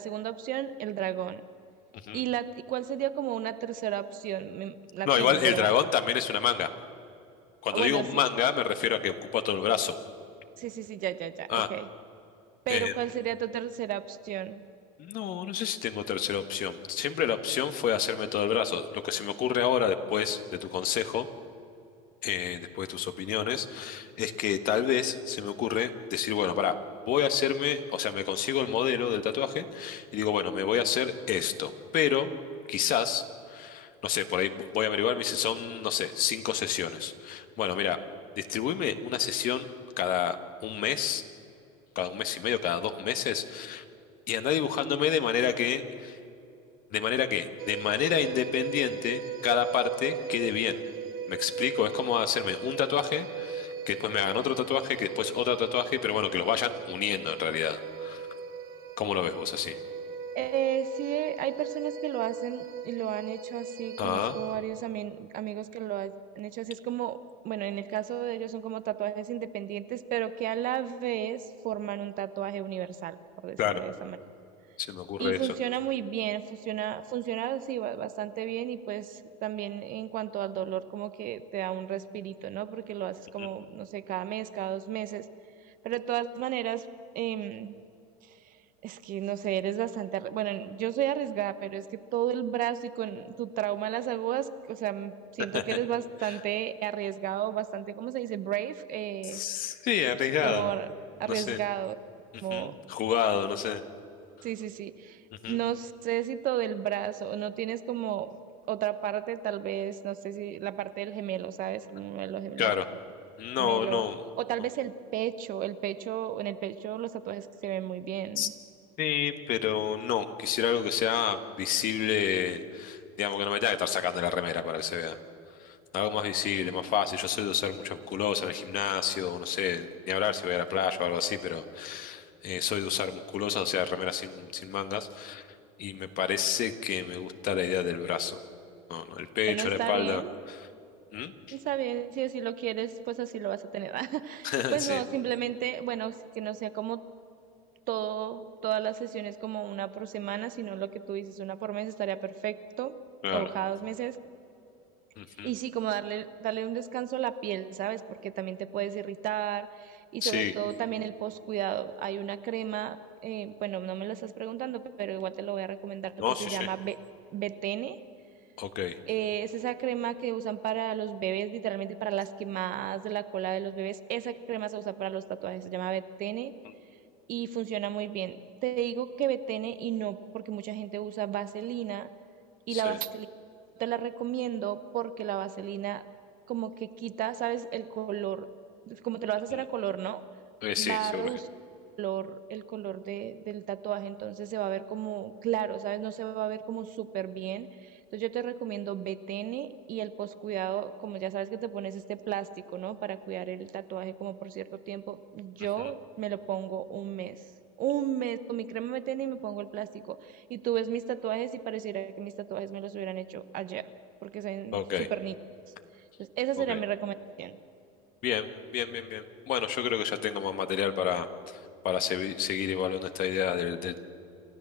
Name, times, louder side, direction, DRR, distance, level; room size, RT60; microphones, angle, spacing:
voice 1, 0.0-1.4 2.1-5.7 7.7-8.2 10.6-11.9 12.7-14.7 60.3-67.2 67.4-73.2 73.4-74.2 75.2-85.2 85.8-86.9 87.1-87.8 88.8-91.8 92.1-99.4 100.4-100.9 101.2-101.9 102.4-102.8 104.4-105.2 105.5-108.3 108.7-112.7 113.6-114.0 114.4-118.5 139.5-140.3 141.5-147.0 147.9-153.0 153.3-154.2 155.4-167.0 167.3-168.0 169.1-176.5 177.3-178.4 178.6-182.1 182.7-183.3 183.8-186.0 186.5-188.5 188.9-190.2 190.8-191.5 192.0-207.4 207.8-213.9 214.2-215.3 216.2-217.6, right 11 dB, 50° right, 13 dB, 0.9 m, -33 dB
voice 2, 5.0-6.7 7.6-9.9 11.5-11.7 12.7-12.9 15.0-21.3 22.2-26.7 27.1-32.3 32.7-38.0 38.4-39.7 40.0-40.4 40.6-41.2 41.9-43.8 44.3-46.2 46.9-50.8 51.3-58.3 59.0-59.8 64.0-64.3 73.6-73.8 74.8-75.4 83.4-83.5 95.5-95.8 99.3-100.7 101.3-101.6 102.5-103.8 105.4-105.6 112.6-112.8 113.4-114.2 118.4-118.5 119.0-125.2 125.6-135.5 135.8-138.4 138.9-140.2 140.5-140.6 141.1-141.3 144.4-145.0 153.2-153.5 155.2-155.5 160.2-160.5 166.2-166.7 168.6-169.0 182.7-183.0 190.6-191.3 214.7-215.1 216.7-216.8 218.2-218.5 218.7-221.6 221.8-224.0, left 9 dB, 50° left, 10 dB, 1.4 m, -29 dB
sound 1, 47.6-64.6, right 7 dB, 70° right, 3.4 m, -38 dB
29.0 x 13.0 x 7.4 m, 2.6 s
supercardioid pair, 110°, 18 cm